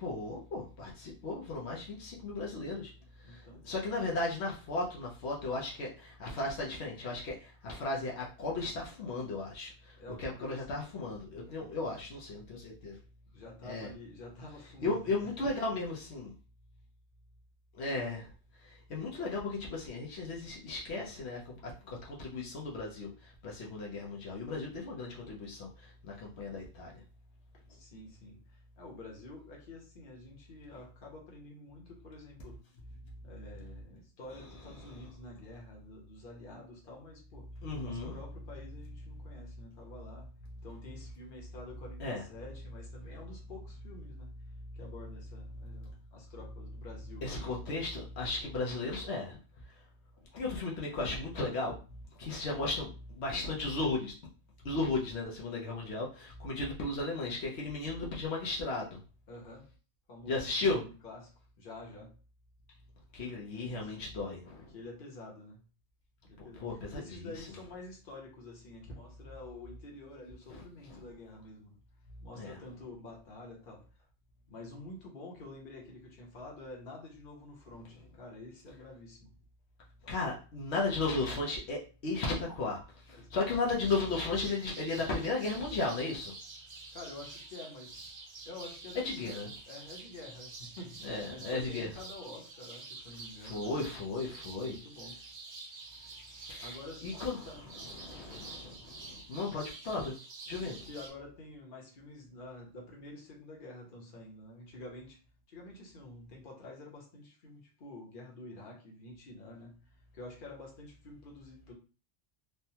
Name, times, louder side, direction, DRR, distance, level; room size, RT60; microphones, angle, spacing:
voice 1, 0.0-2.9 3.3-13.0 13.6-13.9 14.8-16.3 17.7-18.3 18.6-27.0 34.8-35.1 37.6-38.2 42.0-42.2 45.5-45.9 47.2-49.4 50.3-51.8 52.2-54.1 54.6-59.0 60.3-60.9 63.1-64.8 66.4-67.5 70.5-71.0 72.3-72.6 80.0-86.3 88.9-89.5 91.0-91.9 93.4-94.8 96.3-100.1 100.5-100.9, left 3 dB, 75° left, -2 dB, 1.0 m, -35 dB
voice 2, 3.2-3.6 10.0-10.8 13.3-15.3 27.7-32.6 33.2-37.5 37.8-40.3 40.6-44.3 44.7-47.7 59.3-59.6 60.1-60.5 60.8-62.1 63.5-64.0 64.7-65.6 66.2-66.7 66.9-71.8 72.2-73.8 74.5-79.3 83.1-83.3 86.9-88.1 88.4-89.4 89.7-93.9 94.7-95.1 96.6-97.7 98.1-98.8 100.5-105.2 105.5-109.7 110.1-111.7, left 2 dB, 55° left, -1 dB, 1.0 m, -49 dB
sound 1, 83.8-101.1, right 3 dB, 85° right, 1.1 m, -48 dB
3.3 x 2.1 x 2.7 m, 0.36 s
omnidirectional pair, 1.1 m